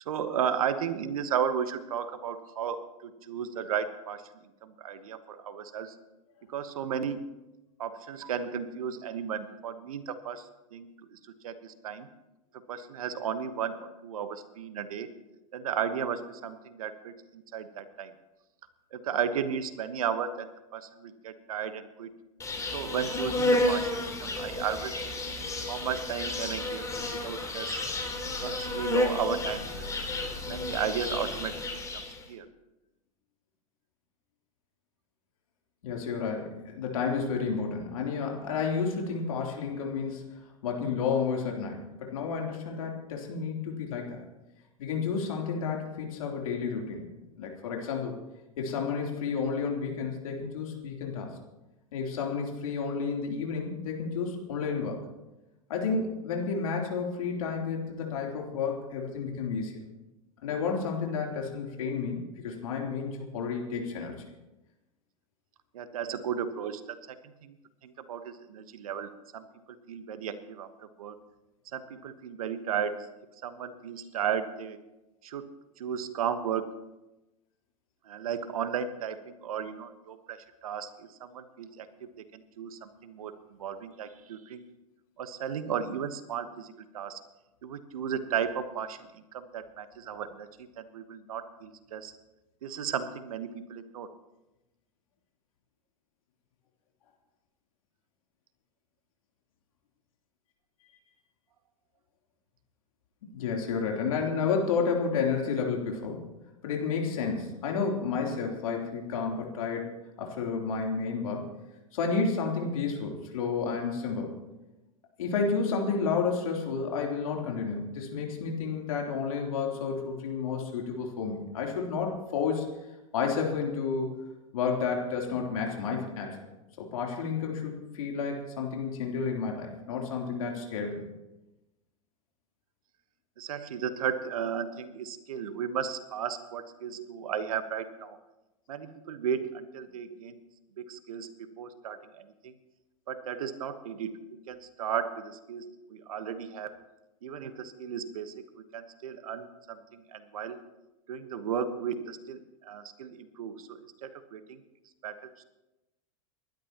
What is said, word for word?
So uh, I think in this hour we should talk about how to choose the right partial income idea for ourselves, because so many options can confuse anyone. For me, the first thing to, is to check is time. If a person has only one or two hours free in a day, then the idea must be something that fits inside that time. If the idea needs many hours, then the person will get tired and quit. So when choosing a partial income, I always think, how much time can I give it without stress? Once we know our time limits, many ideas automatically becomes clear. Yes, you're right. The time is very important. And, yeah, and I used to think partial income means working long hours at night. But now I understand that doesn't need to be like that. We can choose something that fits our daily routine. Like for example, if someone is free only on weekends, they can choose weekend tasks. And if someone is free only in the evening, they can choose online work. I think when we match our free time with the type of work, everything becomes easier. And I want something that doesn't drain me because my main job already takes energy. Yeah, that's a good approach. The second thing to think about is energy level. Some people feel very active after work. Some people feel very tired. If someone feels tired, they should choose calm work, uh, like online typing or you know low pressure tasks. If someone feels active, they can choose something more involving like tutoring or selling or even small physical tasks. If we choose a type of partial income that matches our energy, then we will not feel stress. This is something many people ignore. Yes, you're right. And I never thought about energy level before, but it makes sense. I know myself, I feel calm but tired after my main work. So I need something peaceful, slow, and simple. If I choose something loud or stressful, I will not continue. This makes me think that online works or tutoring more suitable for me. I should not force myself into work that does not match my nature. So partial income should feel like something gentle in my life, not something that scares me. Exactly. The third uh, thing is skill. We must ask, what skills do I have right now? Many people wait until they gain big skills before starting anything, but that is not needed. We can start with the skills we already have. Even if the skill is basic, we can still earn something, and while doing the work, we the still uh, skill improves. So instead of waiting, it's better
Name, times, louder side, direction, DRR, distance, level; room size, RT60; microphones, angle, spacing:
voice 1, 0.0-4.2 4.6-5.9 6.5-7.3 7.8-11.2 11.4-12.1 12.5-15.1 15.5-18.1 18.9-22.1 22.7-25.2 25.7-26.9 27.1-27.8 28.4-29.9 30.5-31.6 31.9-32.0 32.3-32.5 65.7-67.6 67.8-71.1 71.7-73.0 73.4-74.8 75.2-76.7 78.0-83.3 83.6-84.7 85.2-87.2 87.6-92.1 92.6-94.1 133.4-138.2 138.7-140.4 140.8-142.5 143.1-144.2 144.5-146.7 147.2-150.6 151.1-154.6 155.0-155.4, right 8 dB, 70° right, 11 dB, 1.3 m, -35 dB
Insect, 22.4-32.2, left 2 dB, 15° left, 2.8 m, -31 dB
voice 2, 35.8-40.2 40.6-44.2 44.8-47.0 47.4-48.1 48.6-51.3 51.9-55.0 55.7-59.7 60.4-64.1 103.3-106.2 106.6-109.9 110.2-111.5 111.9-114.3 115.2-122.6 123.1-124.1 124.5-126.4 126.8-131.0, left 5 dB, 70° left, 0 dB, 3.4 m, -31 dB
29.5 x 12.0 x 3.0 m, 1.0 s
hypercardioid pair, 95°, 19 cm